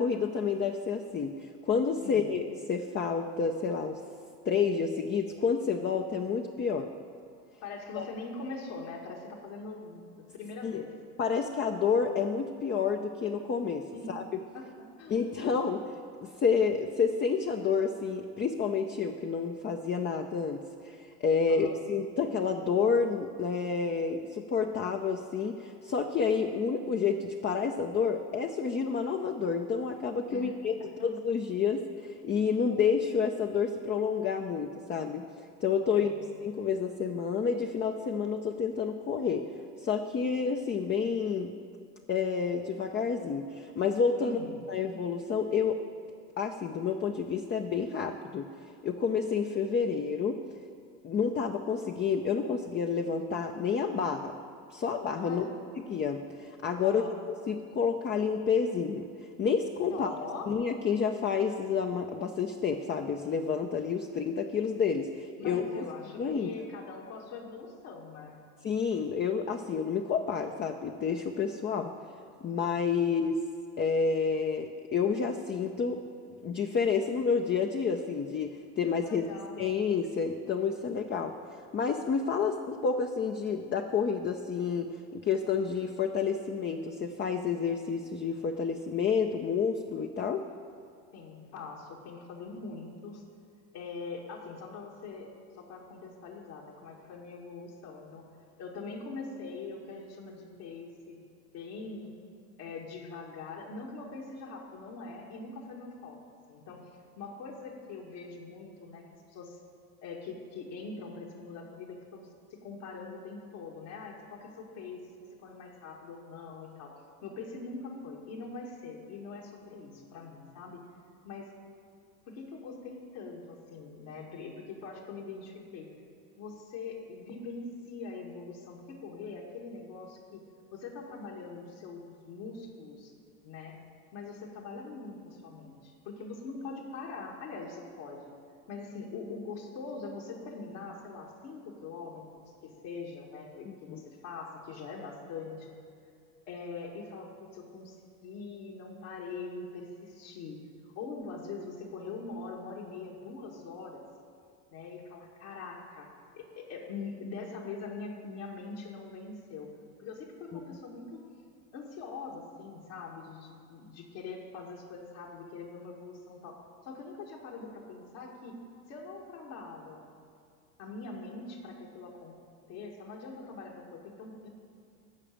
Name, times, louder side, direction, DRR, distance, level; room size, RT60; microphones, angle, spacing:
voice 1, 0.0-4.0 4.5-6.9 8.0-8.1 10.6-10.8 11.2-14.2 15.1-15.8 16.2-30.7 31.0-36.1 36.4-39.4 39.8-41.5 42.1-44.4 44.7-45.8 46.4-48.5 48.8-50.4 51.0-54.3 54.7-55.4 55.8-57.0 57.5-60.1 60.5-65.9 66.2-66.5 68.6-71.9 72.4-73.4 73.8-76.0 76.4-79.2 79.6-90.4 143.7-144.0 160.5-160.6, left 6 dB, 25° left, 4 dB, 0.6 m, -29 dB
voice 2, 7.6-10.1 10.3-10.9 13.9-14.2 14.5-14.7 15.0-15.6 21.5-21.8 30.3-30.5 35.9-36.2 44.2-44.6 55.2-55.6 56.8-57.2 59.9-60.5 65.4-68.4 73.0-73.2 79.0-79.6 91.1-93.2 93.7-95.3 95.6-98.2 98.6-101.3 101.5-102.1 102.6-106.2 106.5-106.9 107.2-109.6 110.0-112.3 112.6-115.1 115.4-120.9 121.2-121.5 122.3-125.9 126.4-130.4 130.7-133.1 133.4-133.8 134.1-138.3 138.7-145.7 146.5-150.6 151.0-154.0 154.7-159.7 160.0-161.2 161.7-168.5 168.9-170.0 170.8-172.4 172.7-174.5, left 4 dB, 65° left, -2 dB, 2.1 m, -43 dB
14.0 x 4.9 x 8.8 m, 2.3 s
hypercardioid pair, 90°, 45 cm